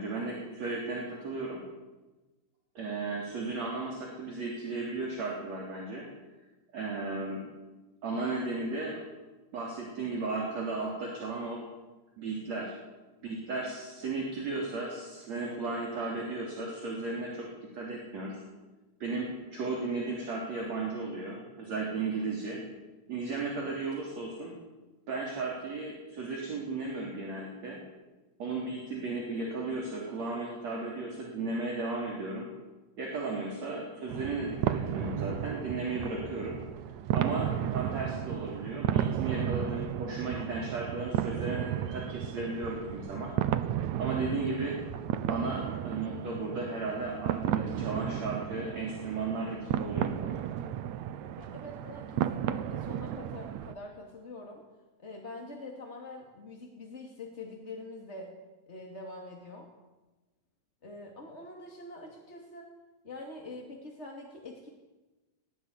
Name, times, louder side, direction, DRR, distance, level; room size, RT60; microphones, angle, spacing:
voice 1, 0.0-1.6 2.8-6.1 6.7-7.5 8.0-9.0 9.5-11.6 12.2-12.8 13.2-17.5 17.7-18.4 19.0-22.6 23.1-24.6 25.1-27.8 28.4-32.5 33.0-36.6 37.1-43.3 44.0-44.8 45.3-50.5, right 3 dB, 50° right, -1 dB, 4.4 m, -35 dB
sound 1, 34.1-53.7, right 11 dB, 70° right, 1.9 m, -33 dB
voice 2, 51.4-54.6 55.0-58.4 58.7-59.7 60.8-62.7 63.0-64.7, left 2 dB, 20° left, 0 dB, 2.1 m, -45 dB
19.5 x 18.5 x 9.9 m, 1.2 s
omnidirectional pair, 4.0 m